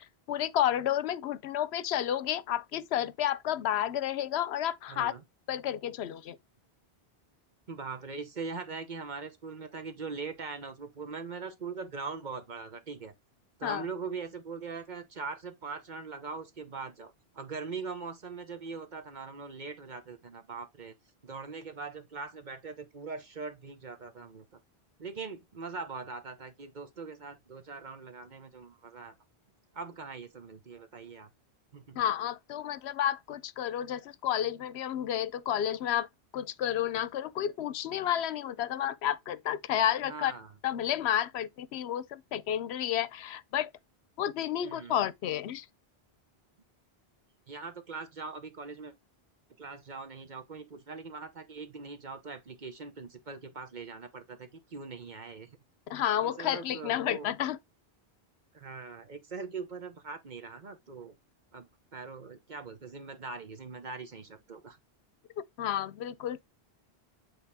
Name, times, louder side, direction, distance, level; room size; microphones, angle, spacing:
voice 1, 0.3-5.1 5.5-6.4 13.6-13.8 32.0-36.1 36.3-40.3 40.6-43.7 44.2-45.7 55.9-57.6 65.6-66.4, left 11 dB, 85° left, 0.9 m, -31 dB
voice 2, 4.9-5.2 7.7-13.1 13.6-20.9 21.2-24.4 25.0-29.1 29.7-31.3 31.7-32.0 40.1-40.5 44.6-45.0 47.5-48.9 49.6-55.5 56.2-57.3 58.5-61.1 61.5-64.8, right 4 dB, 50° right, 1.1 m, -41 dB
8.5 x 3.7 x 3.4 m
omnidirectional pair, 1.1 m